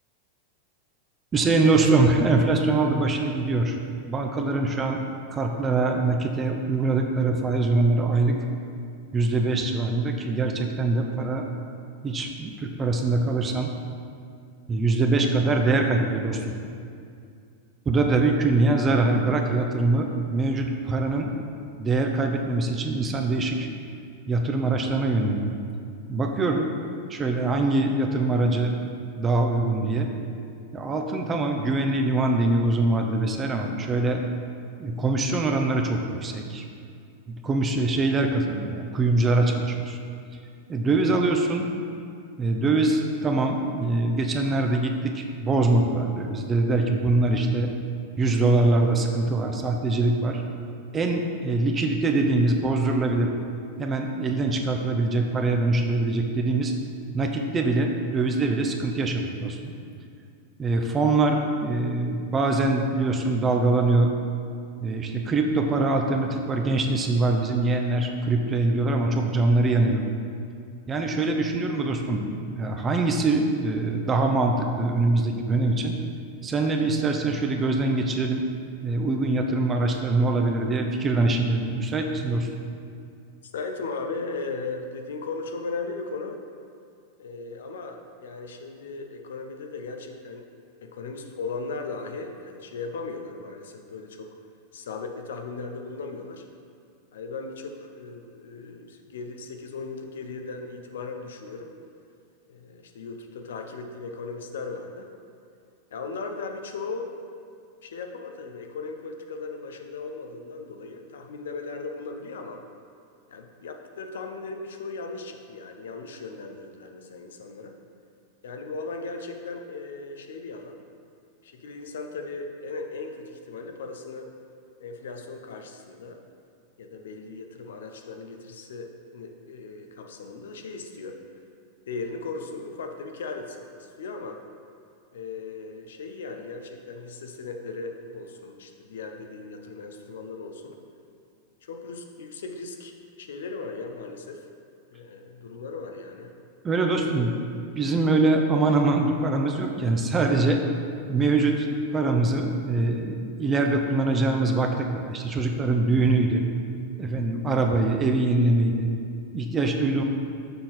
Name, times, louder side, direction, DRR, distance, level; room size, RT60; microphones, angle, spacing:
voice 1, 1.3-5.0 5.3-8.4 9.1-11.5 12.0-13.7 14.7-16.5 17.9-21.3 21.8-23.7 24.3-25.5 26.1-26.7 27.1-28.8 29.2-30.1 30.7-34.2 34.8-36.6 37.3-40.0 40.7-41.7 42.4-47.7 48.2-50.4 50.9-53.3 53.8-56.7 57.1-59.7 60.6-64.1 64.8-70.0 70.9-75.9 76.4-78.4 78.8-82.5 146.6-147.3 147.8-150.6 151.1-156.4 157.0-158.9 159.3-160.0, right 2 dB, 20° right, 3 dB, 0.6 m, -23 dB
voice 2, 83.4-86.4 87.2-90.5 90.8-94.4 94.7-96.4 97.1-101.7 102.5-105.1 105.9-107.1 107.8-112.6 113.3-117.7 118.4-120.8 121.4-124.3 124.8-126.2 126.8-131.2 131.9-134.4 135.1-140.8 141.6-144.5 144.9-146.3 146.9-147.3 150.3-150.6, left 4 dB, 90° left, 5 dB, 0.7 m, -37 dB
6.7 x 3.8 x 6.1 m, 2.4 s
supercardioid pair, 140°, 0 cm